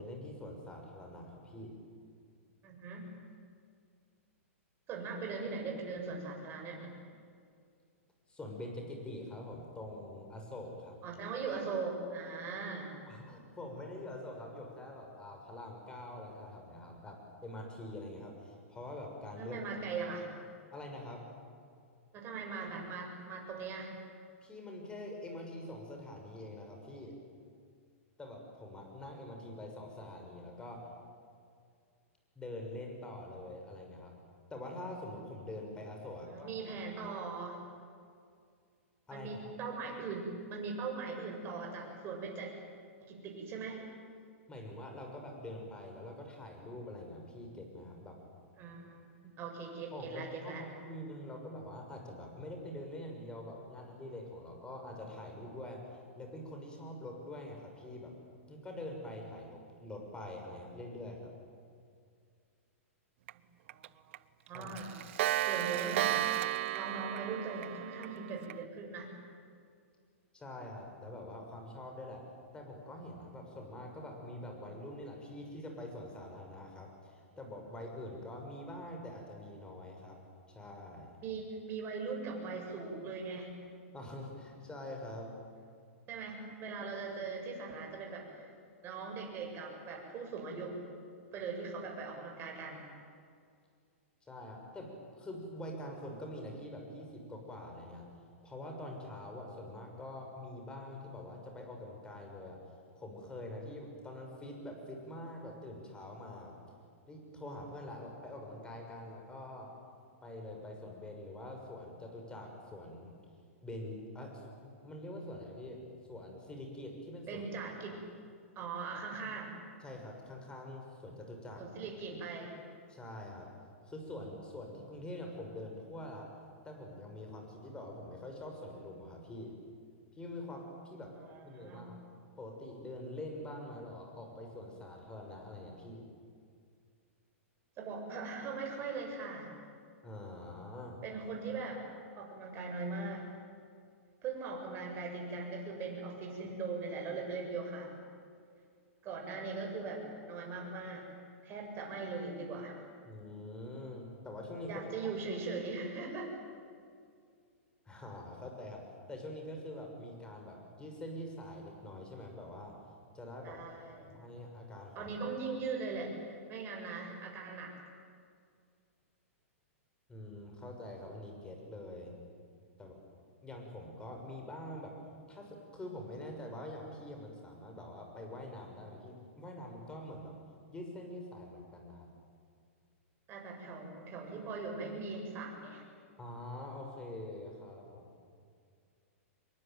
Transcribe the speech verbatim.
เล่นที่สวนสาธารณะครับพี่อือฮึส่วนมากไปเดินที่ไหนเนี่ยไปเดินสวนสาธารณะเนี่ยสวนเบญจกิติครับผมตรงอโศกครับอ๋อแสดงว่าอยู่อโศกอ่าผมไม่ได้อยู่อโศกครับอยู่แค่แบบอ่าพระรามเก้าอะไรแถวๆเนี้ยครับแบบเอ็มอาร์ทีอะไรเงี้ยครับเพราะว่าแบบการเลือกแล้วทำไมมาไกลจังอ่ะอะไรนะครับ แล้วทำไมมาแบบมามาตรงเนี้ยพี่มันแค่ เอ็ม อาร์ ที สองสถานีเองนะครับพี่แต่แบบผมอะนั่ง เอ็ม อาร์ ที ไปสองสถานีแล้วก็เดินเล่นต่อเลยอะไรเงี้ยครับแต่ว่าถ้าสมมติผมเดินไปอโศกอะมีแผนต่อมันมีอะไรนะครับเป้าหมายอื่นมันมีเป้าหมายอื่นต่อจากสวนเบญจกิติอีกใช่ไหมหมายถึงว่าเราก็แบบเดินไปแล้วเราก็ถ่ายรูปอะไรเงี้ยพี่เก็ตไหมครับแบบอืมโอเคเก็ตเก็ตพอพอแล้วเก็ตแล้วทีนึงเราก็แบบว่าอาจจะแบบไม่ได้ไปเดินเล่นอย่างเดียวแบบงานอดิเรกของเราก็อาจจะถ่ายรูปด้วยแล้วเป็นคนที่ชอบรถด้วยไงครับพี่แบบก็เดินไปถ่ายรถรถไปอะไรเรื่อยๆครับอ๋อใช่เดี๋ยวนี้น้องๆวัยรุ่นใจค่อนข้างคิดกันเยอะขึ้นนะใช่ครับแล้วแบบว่าความชอบด้วยแหละแต่ผมก็เห็นนะแบบส่วนมากก็แบบมีแบบวัยรุ่นนี่แหละพี่ที่จะไปสวนสาธารณะครับแต่บอกวัยอื่นก็มีบ้างแต่อาจจะมีน้อยครับใช่ มีมีวัยรุ่นกับวัยสูงเลยไง อ๋อใช่ครับใช่ไหมเวลาเราจะเจอที่สาธารณะจะเป็นแบบน้องเด็กๆกับแบบผู้สูงอายุไปเลยที่เขาแบบไปออกกำลังกายกันใช่ครับแต่คือวัยกลางคนก็มีนะพี่แบบยี่สิบกว่าๆอะไรเงี้ยเพราะว่าตอนเช้าอ่ะส่วนมากก็มีบ้างที่แบบว่าจะไปออกกำลังกายเลยอ่ะผมเคยนะพี่ตอนนั้นฟิตแบบฟิตมากแบบตื่นเช้ามานี่โทรหาเพื่อนละแบบไปออกกำลังกายกันแล้วก็ไปเลยไปสวนเบญหรือว่าสวนจตุจักรสวนเบญอ่ะมันเรียกว่าสวนอะไรพี่สวนสิริกิติ์ที่เป็นสวนเป็นจากกิจอ๋อข้างใช่ครับข้างๆสวนจตุจักร ๆสวนสิริกิติ์ไปใช่ครับคือส่วนส่วนที่กรุงเทพเนี่ยผมเดินทั่วละแต่ผมยังมีความคิดที่แบบว่าผมไม่ค่อยชอบสวนลุมอะครับพี่พี่มีความพี่แบบเป็นไงบ้างปกติเดินเล่นบ้างไหมหรอออกไปสวนสาธารณะอะไรอย่างพี่จะบอกว่าไม่ค่อยเลยค่ะอ่าเป็นคนที่แบบออกกำลังกายน้อยมากเพิ่งมาออกกำลังกายจริงจังก็คือเป็นออฟฟิศซินโดรมเนี่ยแหละแล้วเลยไปเล่นโยคะก่อนหน้านี้ก็คือแบบน้อยมากๆแทบจะไม่เลยดีกว่าอืมแต่ว่าช่วงนี้ก็อยากจะอยู่เฉยอ่าเข้าใจครับแต่ช่วงนี้ก็คือแบบมีการแบบยืดเส้นยืดสายเล็กน้อยใช่ไหมแบบว่าจะได้ๆ แบบว่าใช่ให้อาการของตอนนี้ต้องยิ่งยืดเลยแหละไม่งั้นนะอาการหนักอืมเข้าใจครับอันนี้เก็ตเลย แต่แบบอย่างผมก็มีบ้างแบบถ้าคือผมไม่แน่ใจว่าอย่างพี่อะมันสามารถแบบว่าไปว่ายน้ำได้ไหมพี่ว่ายน้ำมันก็เหมือนแบบยืดเส้นยืดสายเหมือนกันนะครับแต่แบบแถวแถวที่ปออยู่ไม่มีสระไงอ๋อโอเคครับผม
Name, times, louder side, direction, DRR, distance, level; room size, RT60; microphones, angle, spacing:
voice 1, 0.0-1.8 8.3-11.0 13.1-19.6 20.7-21.2 24.4-27.2 28.2-30.9 32.3-34.2 34.5-36.8 39.1-39.4 44.5-48.2 49.9-50.6 50.8-55.9 56.1-58.1 58.5-61.3 64.5-64.8 70.3-72.3 72.5-80.2 80.5-81.2 83.9-85.3 94.3-94.9 95.2-98.1 98.4-102.6 102.9-106.6 107.1-109.7 110.2-113.2 113.6-115.8 116.1-117.7 119.8-121.6 122.9-123.5 123.9-126.3 126.6-129.5 130.1-131.1 131.4-132.0 132.4-136.1 140.0-141.0 153.0-155.1 157.8-162.8 163.1-163.6 164.1-165.1 170.1-172.2 172.8-173.0 173.4-175.0 175.3-180.3 180.7-182.1 186.2-188.1, left 1 dB, 10° left, 2 dB, 6.5 m, -45 dB
voice 2, 2.6-3.1 4.9-6.9 11.0-12.9 19.4-20.3 22.1-24.0 36.2-37.6 39.1-42.5 43.0-43.8 48.6-50.6 63.7-64.1 64.5-64.9 65.4-66.3 66.7-69.1 81.2-83.5 86.1-88.5 88.8-90.7 91.3-92.8 117.3-118.0 118.6-119.5 121.6-122.5 131.3-131.9 137.8-139.5 141.0-141.8 142.1-143.3 144.2-147.9 149.0-151.1 151.4-152.7 154.7-156.3 163.4-164.1 165.0-167.7 183.3-185.8, right 4 dB, 30° right, 1 dB, 7.3 m, -40 dB
Clock, 63.3-63.4 63.7-63.9 64.1-64.2 64.5-68.6, right 15 dB, 60° right, 0.6 m, -34 dB
25.0 x 23.0 x 9.3 m, 2.2 s
hypercardioid pair, 130°, 8 cm